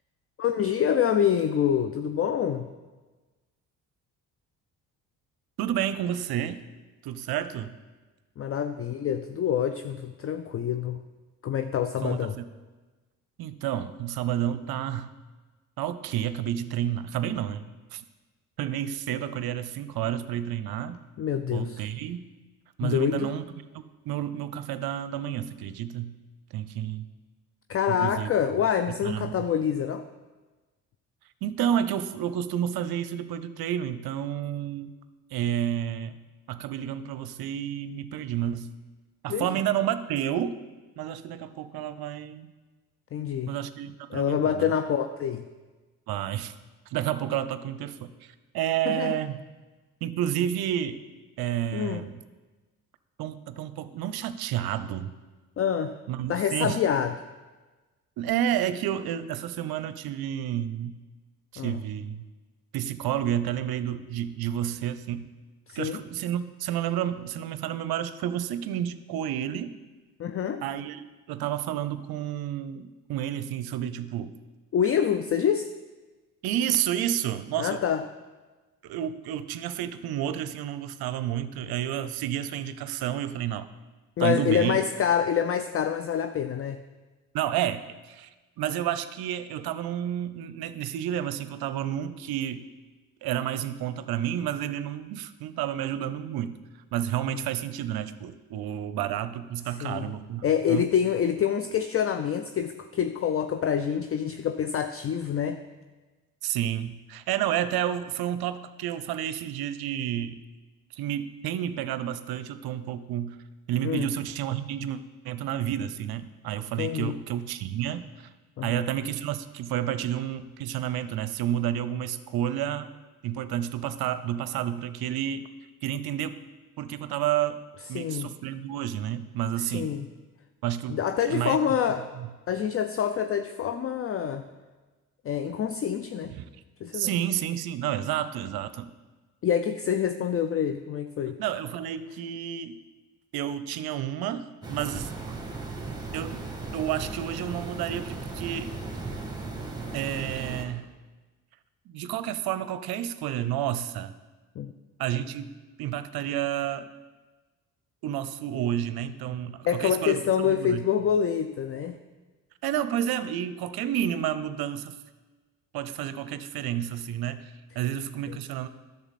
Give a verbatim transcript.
Bom dia, meu amigo. Tudo bom? Tudo bem com você? Tudo certo? Maravilha, tudo ótimo, tudo tranquilo. Como é que tá o Como tá sabadão? sendo? Então, o sabadão tá, tá ok. Acabei de treinar. Acabei não, né? Foi meio cedo, acordei era cinco horas para ir treinar. Meu Deus, Voltei. Mas eu ainda doido. não tomei meu, meu, meu café da, da manhã, você acredita? Tem que, inclusive, Caraca, uai, mas você não preparar. cataboliza, não? Então, é que eu, eu costumo fazer isso depois do treino. Então, é, acabei ligando para você e me perdi. Mas a fome ainda Vixe, não bateu. Mas acho que daqui a pouco ela vai. Mas entendi. acho que tá Ela vai bater na tramitando. porta aí. Vai. Daqui a pouco ela toca o interfone. É, inclusive, é, Hum, tô, tô um pouco, não chateado, ah, tá mas assim, ressabiado. é, é que eu- eu- essa semana eu tive, Ah, tive psicólogo e até lembrei do- de, de você, assim, porque eu acho que você sim. não, você não lembra, você não me fala a memória, acho que foi você que me indicou ele, Uhum. aí eu tava falando com, com ele, assim, sobre, tipo, O Ivo, você disse? isso, isso, Ah, nossa, tá. Eu, eu tinha feito com outro, assim, eu não gostava muito. Aí eu segui a sua indicação e eu falei, não, tá indo Mas ele é bem. mais caro, ele é mais caro, mas vale a pena, né? Não, é. Mas eu acho que eu tava num, ne- nesse dilema, assim, que eu tava num que era mais em conta pra mim, mas ele não, não tava me ajudando muito. Mas realmente faz sentido, né? Tipo, o barato custa caro. Sim. No É, ele final. tem, ele tem uns questionamentos que ele, que ele coloca pra gente que a gente fica pensativo, né? Sim. É, não, é até o- foi um tópico que eu falei esses dias de que me tem me pegado bastante, eu tô um pouco. Ele me pediu se eu Hum, tinha um arrependimento na vida, assim, né? Aí eu falei que eu, que eu entendi. tinha. Aí até me Aham. questionou, assim, que foi a partir de um questionamento, né? Se eu mudaria alguma escolha importante do, passa, do passado, porque ele queria entender por que que eu tava meio que Sim, sofrendo hoje, né? Mas assim, sim. eu acho que Até é de mais. forma. A gente sofre até de forma é, inconsciente, né? Pra você Sim, ver. sim, sim. Não, exato, exato. E aí, o que que você respondeu pra ele? Como é que foi? Não, eu falei que eu tinha uma, mas eu, eu acho que hoje eu não mudaria porque, é, de qualquer forma, qualquer escolha nossa, a gente impactaria o nosso hoje, né? Então, É qualquer aquela escolha que questão você do efeito muda. borboleta, né? É, não, pois é, e qualquer mínima mudança pode fazer qualquer diferença, assim, né? Às vezes eu fico me questionando.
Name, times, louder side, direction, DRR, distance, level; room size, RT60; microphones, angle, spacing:
voice 1, 0.4-2.7 8.4-11.0 11.4-12.4 21.2-21.9 22.8-23.3 27.7-30.1 39.3-39.5 43.1-43.5 44.1-45.4 48.9-49.2 51.7-52.0 55.6-55.9 56.3-57.1 61.6-61.8 65.7-66.0 70.2-70.6 74.7-75.7 77.6-78.0 84.2-86.8 97.3-97.4 99.8-100.1 100.4-105.6 113.8-114.1 116.8-117.2 118.6-118.8 127.9-128.3 129.6-130.1 130.9-132.0 132.5-134.4 135.2-136.3 136.8-137.1 139.4-141.4 154.6-154.7 159.6-162.0 168.3-168.4, left 8 dB, 35° left, 9 dB, 0.4 m, -26 dB
voice 2, 5.6-6.6 7.0-7.7 12.0-12.4 13.4-15.1 15.8-18.0 18.6-21.0 21.5-22.2 22.8-23.4 23.7-26.2 26.5-27.1 27.9-28.3 29.0-29.5 31.4-35.0 35.3-36.2 36.5-38.7 39.2-40.6 41.0-42.5 43.5-44.7 46.1-46.5 46.9-49.4 50.0-51.0 51.4-52.2 53.2-55.1 56.1-56.8 58.2-61.0 61.5-62.2 62.7-65.3 65.8-69.8 70.6-74.3 76.4-77.8 78.8-83.7 84.2-84.8 87.3-88.3 88.6-92.7 93.2-96.6 96.9-100.9 106.4-110.4 110.9-113.4 113.7-118.3 118.6-122.9 123.2-125.4 125.8-126.4 126.8-127.6 127.9-129.9 130.6-131.0 131.2-131.6 132.2-132.3 136.3-136.5 136.9-138.9 141.4-142.8 143.3-145.4 145.8-148.7 149.9-150.9 151.9-154.1 155.0-155.5 155.8-156.9 158.0-160.9 162.6-165.0 165.7-168.7, right 11 dB, 60° right, 13 dB, 0.6 m, -30 dB
sound 1, 144.6-150.6, right 3 dB, 10° right, 1.9 m, -37 dB
11.0 x 6.8 x 4.1 m, 1.2 s
hypercardioid pair, 50°, 42 cm